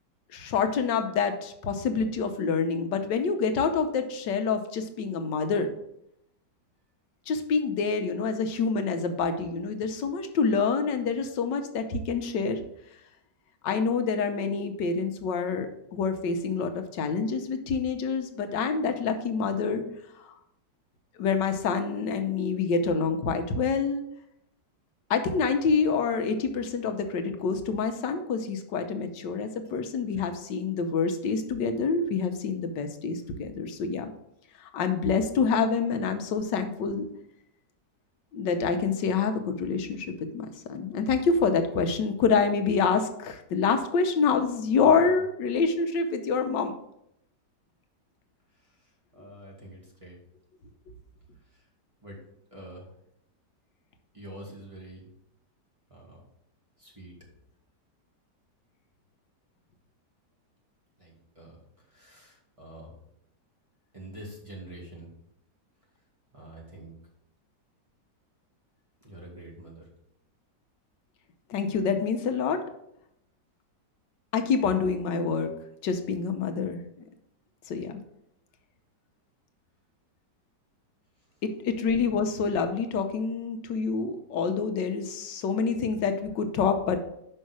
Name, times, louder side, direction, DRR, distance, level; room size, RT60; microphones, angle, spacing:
voice 1, 0.3-5.7 7.3-12.6 13.6-19.8 21.2-24.0 25.1-34.1 34.6-37.1 38.3-46.7 71.5-72.6 74.3-75.5 75.8-76.8 77.7-78.0 81.4-87.0, left 5 dB, 85° left, 6 dB, 1.5 m, -27 dB
voice 2, 48.5-50.2 51.4-51.7 52.0-52.2 52.5-52.9 54.1-55.1 55.9-56.2 56.8-57.1 61.0-63.0 63.9-65.1 66.3-66.9 69.0-69.9 81.3-81.4, right 1 dB, 20° right, -3 dB, 2.0 m, -46 dB
5.5 x 5.5 x 6.2 m, 0.76 s
omnidirectional pair, 1.9 m